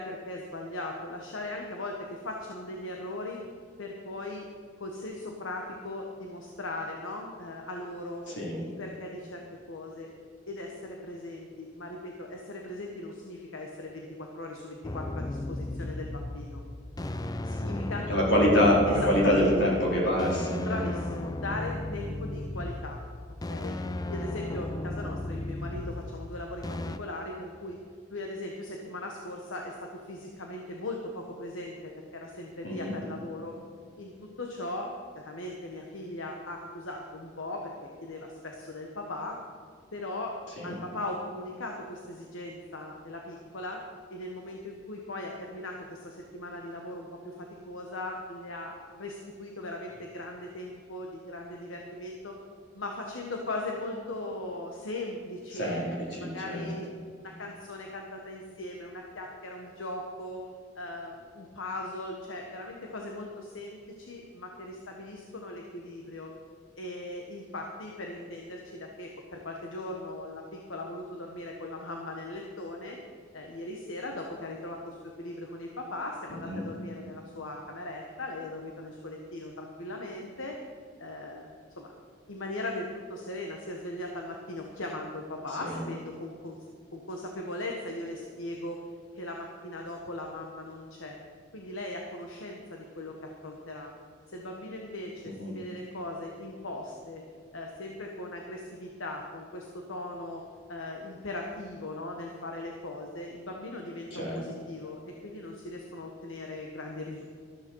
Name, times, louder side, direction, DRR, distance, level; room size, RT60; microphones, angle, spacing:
voice 1, 0.0-3.4 3.8-4.5 4.8-8.2 8.6-10.1 10.5-16.6 17.4-18.1 18.8-19.7 20.6-23.0 23.5-23.8 24.1-27.8 28.1-33.6 34.0-39.4 39.9-40.4 40.6-43.8 44.1-52.4 52.7-55.8 56.2-56.9 57.2-60.5 60.7-66.3 66.8-73.0 73.3-80.6 81.0-81.9 82.3-86.6 86.9-88.8 89.1-91.2 91.5-93.9 94.3-97.2 97.5-100.4 100.7-107.2, left 2 dB, 85° left, 1 dB, 1.3 m, -39 dB
voice 2, 8.3-8.6 17.6-20.7 32.6-32.9 40.6-40.7 55.5-56.7 76.4-76.6 85.6-85.8 95.4-95.5 104.1-104.4, equal, 65° left, -4 dB, 4.4 m, -26 dB
sound 1, 14.8-27.0, left 1 dB, 20° left, 0.4 m, -35 dB
13.5 x 13.0 x 4.7 m, 2.2 s
head